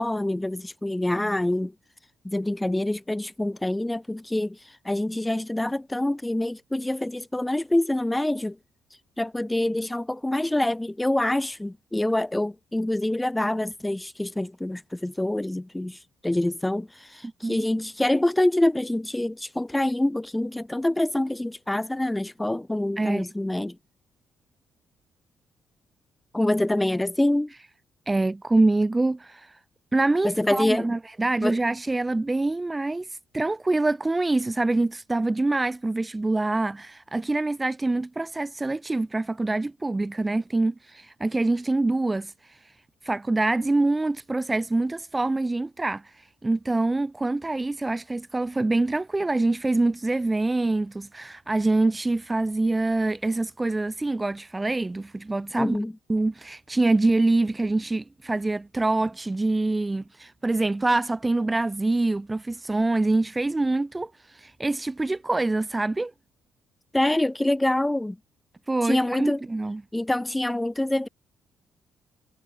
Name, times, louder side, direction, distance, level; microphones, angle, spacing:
voice 1, 0.0-1.7 2.2-8.6 9.2-23.8 26.3-27.5 30.2-30.9 31.4-31.6 55.6-55.9 66.9-68.2 68.8-69.4 69.9-71.1, left 1 dB, 10° left, 2.6 m, -26 dB
voice 2, 28.1-29.6 29.9-33.1 33.3-42.6 43.0-55.8 56.1-66.1 68.7-69.8, right 2 dB, 15° right, 2.4 m, -25 dB
cardioid pair, 90°, 0 cm